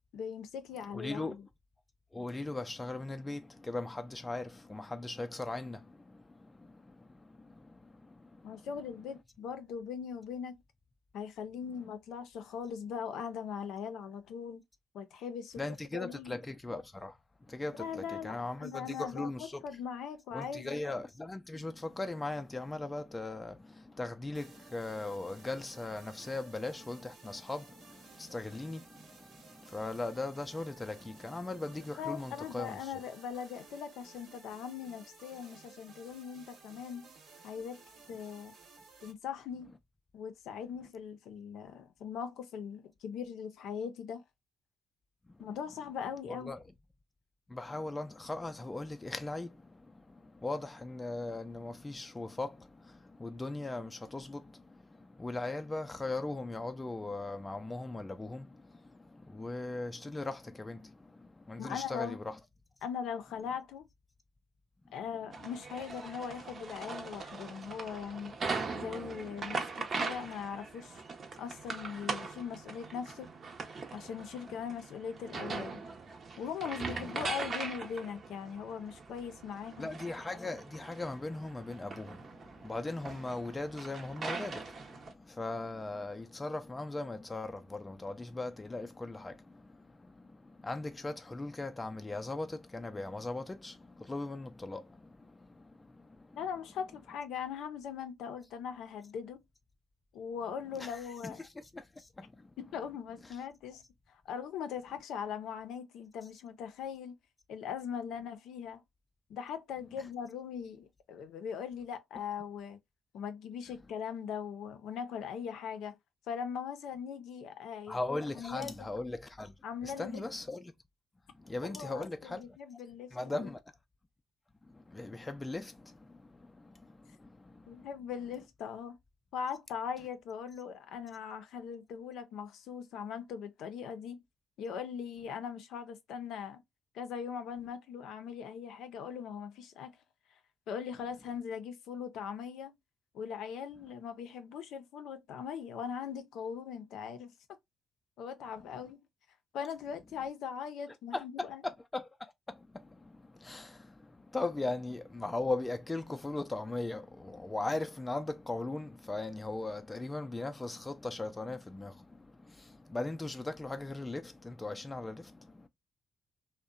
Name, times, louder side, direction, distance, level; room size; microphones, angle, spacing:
voice 1, 0.1-1.4 8.4-10.6 11.1-14.6 14.9-15.6 15.9-16.4 17.7-20.8 32.0-37.1 37.4-37.8 38.1-38.5 39.0-39.7 40.1-44.2 45.4-46.5 61.6-62.2 62.8-63.9 64.9-68.4 68.7-69.7 69.9-71.0 71.4-73.3 73.9-75.8 76.4-79.9 96.4-99.4 100.1-101.4 102.6-103.8 104.3-107.1 107.5-108.8 109.3-112.8 113.1-116.0 116.3-118.0 118.4-118.9 119.6-120.3 121.6-123.5 127.7-129.0 129.3-134.2 134.6-136.6 136.9-140.0 140.7-142.8 143.1-147.3 148.2-149.0 149.5-151.6, left 7 dB, 85° left, 0.5 m, -40 dB
voice 2, 0.9-1.4 2.1-8.7 15.6-19.6 20.3-32.9 45.3-45.4 46.3-46.6 47.5-62.4 64.9-65.0 79.8-96.4 100.8-102.5 103.3-103.4 117.9-119.5 119.8-120.7 121.3-122.6 123.1-123.6 124.6-127.9 151.1-165.7, left 2 dB, 20° left, 0.3 m, -39 dB
sound 1, 24.3-39.1, right 4 dB, 70° right, 1.0 m, -56 dB
sound 2, 65.3-85.1, right 4 dB, 45° right, 0.7 m, -41 dB
2.6 x 2.1 x 2.4 m
cardioid pair, 90°, 0 cm